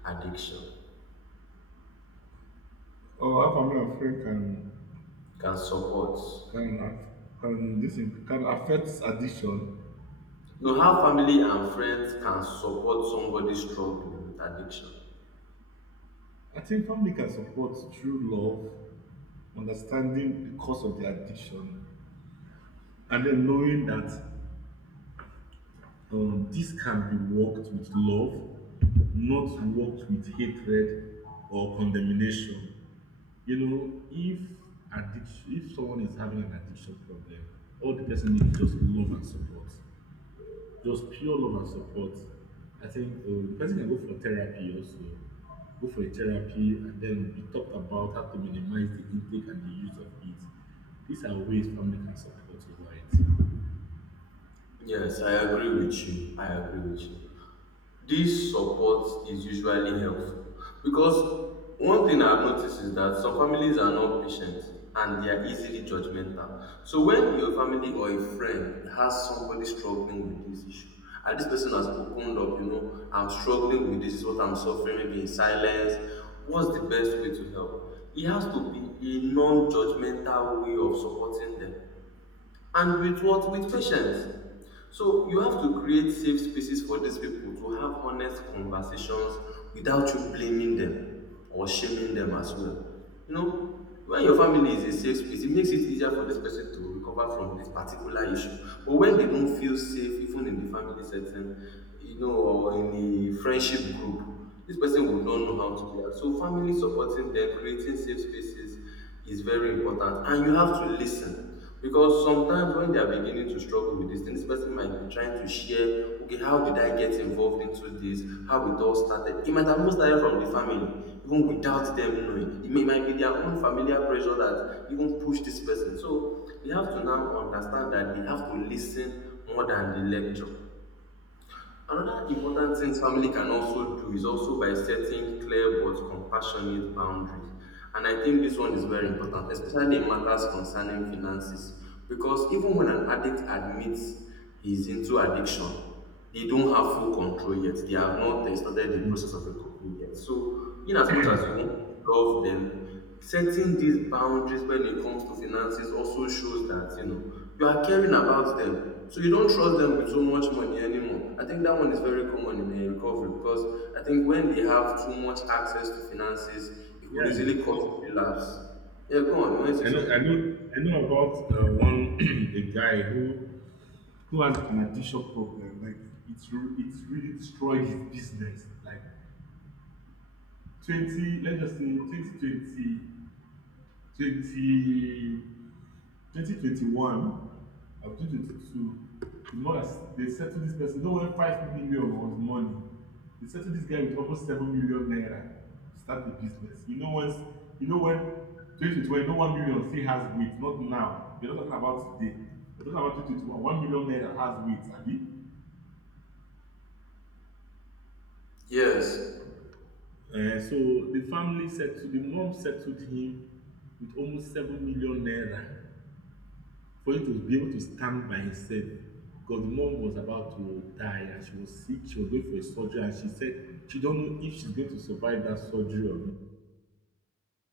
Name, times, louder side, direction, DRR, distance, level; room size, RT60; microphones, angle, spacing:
voice 1, 0.0-0.6 5.4-6.3 10.6-14.8 31.2-31.4 54.8-56.9 58.0-59.0 59.2-60.1 60.6-61.2 61.8-64.6 64.9-66.6 66.9-70.8 71.1-72.8 73.1-77.7 78.1-80.9 81.2-81.7 82.7-84.2 85.0-89.3 89.7-90.9 91.5-92.7 93.3-93.5 94.1-101.5 102.0-104.1 104.7-108.7 109.2-111.3 111.8-115.9 116.2-118.2 118.5-120.9 121.2-124.6 124.9-126.2 126.6-129.1 129.5-130.2 131.5-131.6 131.9-137.4 137.9-141.6 142.1-143.9 144.6-145.7 146.3-149.2 149.8-150.4 150.9-151.7 152.0-152.7 153.3-157.2 157.6-158.7 159.1-163.6 163.9-166.7 167.1-167.8 168.0-168.3 169.1-170.0 208.7-209.2, left 1 dB, 75° left, 3 dB, 4.6 m, -26 dB
voice 2, 3.2-4.6 6.5-6.9 7.4-9.7 16.5-17.7 18.0-18.6 19.5-21.8 23.1-24.2 25.8-28.4 28.8-30.9 31.5-32.7 33.5-34.5 34.9-36.6 36.9-37.4 37.8-39.6 40.8-42.1 42.8-45.2 45.8-50.3 51.1-52.0 52.5-53.5 139.0-139.1 149.0-149.2 151.1-151.4 167.1-167.5 169.8-173.4 174.3-175.9 176.5-178.6 178.8-179.0 180.9-183.1 184.2-185.5 186.3-187.4 188.0-189.0 189.5-192.8 193.4-195.4 196.1-197.4 197.8-198.4 198.8-202.4 202.8-205.3 210.3-213.3 214.0-215.7 217.1-218.9 219.5-223.6 223.9-226.3, right 2 dB, 90° right, 6 dB, 1.2 m, -29 dB
24.5 x 19.0 x 7.0 m, 1.2 s
head